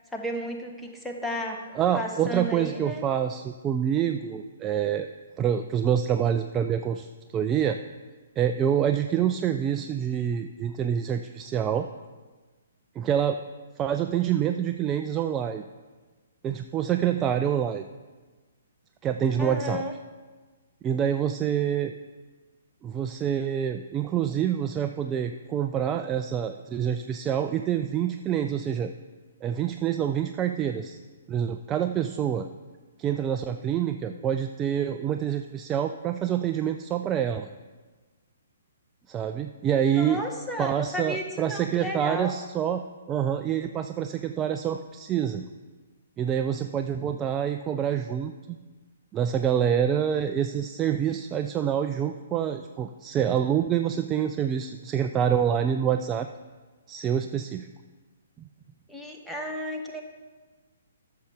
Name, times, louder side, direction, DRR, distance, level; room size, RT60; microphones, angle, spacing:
voice 1, 0.1-1.6 1.9-3.0 19.4-19.9 39.9-42.3 58.9-60.0, equal, ahead, 1 dB, 1.0 m, -33 dB
voice 2, 1.8-5.1 5.4-7.8 8.4-11.9 13.0-13.4 13.8-15.6 16.4-17.8 19.0-19.8 20.8-21.9 22.8-28.9 29.4-31.0 31.3-32.5 33.0-37.5 39.1-40.2 40.6-42.8 43.1-45.4 46.2-48.6 49.1-56.3 56.9-57.7, right 9 dB, 20° right, 7 dB, 0.3 m, -26 dB
13.0 x 6.7 x 3.6 m, 1.3 s
figure-of-eight pair, 125°, 0 cm